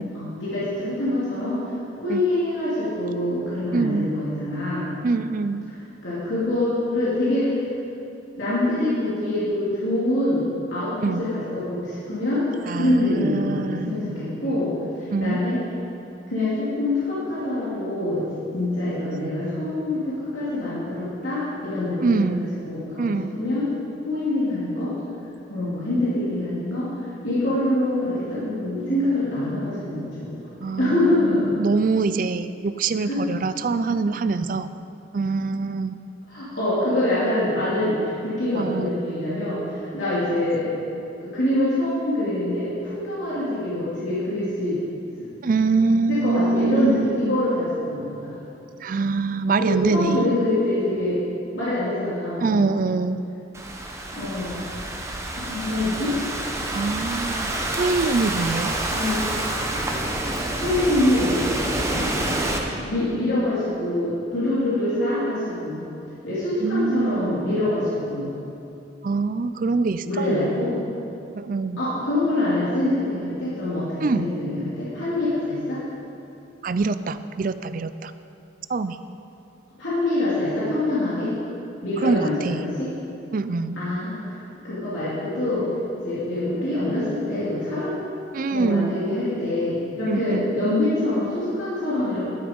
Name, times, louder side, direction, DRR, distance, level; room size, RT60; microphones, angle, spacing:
voice 1, 0.1-4.9 6.0-7.5 8.4-12.4 12.7-14.7 15.2-15.6 16.3-18.2 18.5-23.6 24.0-24.9 25.5-30.3 30.8-31.6 33.1-33.2 36.3-40.7 41.2-44.8 46.1-48.3 49.6-51.2 51.5-52.6 54.1-54.8 55.1-56.1 58.9-59.3 60.6-62.3 62.7-65.9 66.2-68.3 70.1-70.8 71.8-75.8 79.8-81.3 81.8-82.3 82.6-82.9 83.8-84.3 84.6-85.7 86.0-87.9 88.5-92.2, left 1 dB, 75° left, -10 dB, 2.9 m, -25 dB
voice 2, 3.7-4.1 5.0-5.7 11.0-11.3 12.7-14.0 15.1-15.4 22.0-22.5 23.0-23.4 25.6-25.8 30.6-34.7 35.1-36.0 38.5-39.0 45.4-47.4 48.8-50.3 52.4-53.2 56.7-58.8 66.6-67.4 69.0-70.4 71.3-71.8 74.0-74.4 76.6-78.1 78.7-79.0 82.0-82.6 83.3-83.8 88.3-89.0 90.1-90.5, right 4 dB, 45° right, 12 dB, 0.4 m, -24 dB
Thunderstorm / Rain, 53.5-62.6, right 1 dB, 15° right, 1.0 m, -28 dB
11.5 x 8.9 x 5.3 m, 2.8 s
head